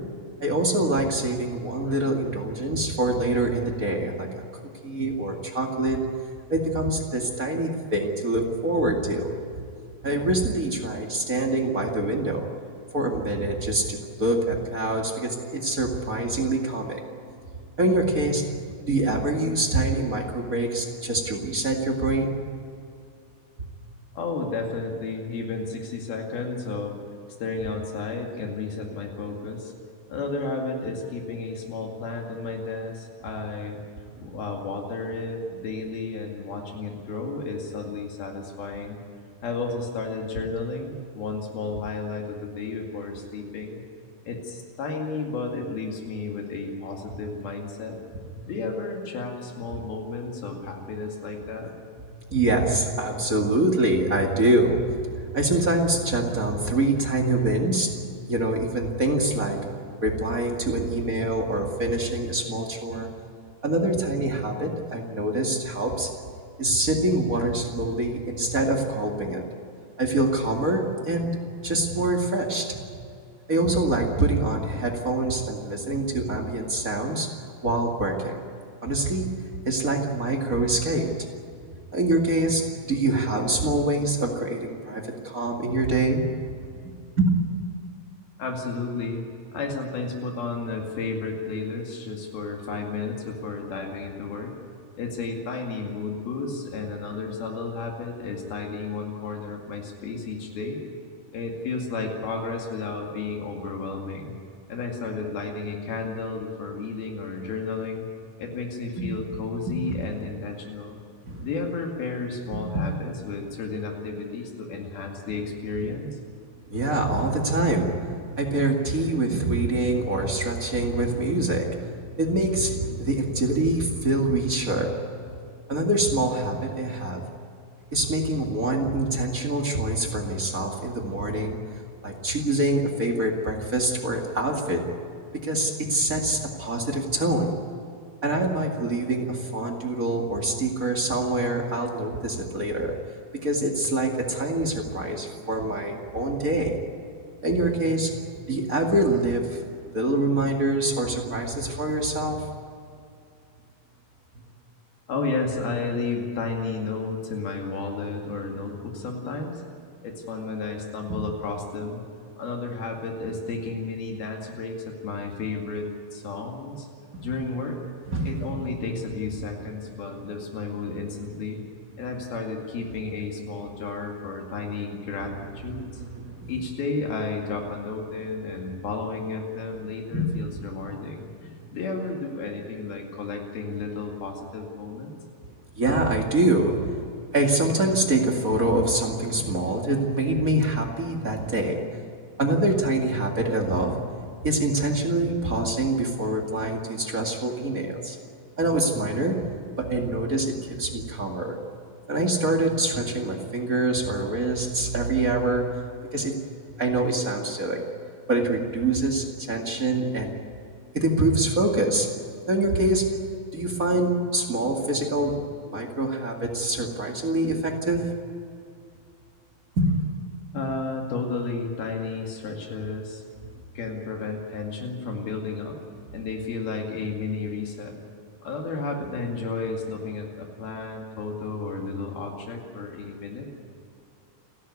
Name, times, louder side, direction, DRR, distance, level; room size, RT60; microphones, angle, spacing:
voice 1, 0.4-4.5 4.8-6.1 6.5-9.3 10.0-12.5 12.9-17.0 17.8-18.4 18.9-22.4 47.1-47.2 48.3-48.4 52.1-58.0 58.3-59.7 60.0-63.1 63.6-66.1 66.6-69.5 70.0-72.8 73.5-77.3 77.6-78.3 78.8-79.3 79.6-81.1 81.9-86.3 87.2-87.4 109.0-109.1 109.7-110.0 111.3-111.5 112.5-112.8 116.7-125.4 125.7-127.3 127.9-131.6 132.0-134.9 135.3-137.5 138.2-143.0 143.4-146.8 147.4-148.2 148.5-149.6 149.9-152.5 161.1-161.2 167.1-167.3 168.1-168.7 175.7-176.5 180.1-180.3 181.6-181.7 185.8-192.0 192.4-198.2 198.6-199.5 199.8-201.6 202.1-205.8 206.1-206.3 206.8-207.9 208.3-210.3 210.9-213.2 213.5-215.3 215.7-218.1 219.8-220.0, right 2 dB, 30° right, 1 dB, 1.9 m, -25 dB
voice 2, 24.1-27.0 27.4-29.7 30.1-33.8 34.2-39.0 39.4-43.8 44.3-48.0 48.5-51.7 88.4-94.5 95.0-100.8 101.3-104.4 104.7-108.1 108.4-111.0 111.4-116.2 155.1-159.6 160.0-162.1 162.4-166.9 167.2-167.8 168.2-171.6 172.0-176.0 176.5-181.3 181.7-185.2 220.5-223.2 223.8-225.8 226.1-228.0 228.4-233.5, left 4 dB, 80° left, 1 dB, 4.1 m, -32 dB
29.0 x 12.0 x 9.6 m, 2.5 s
omnidirectional pair, 4.3 m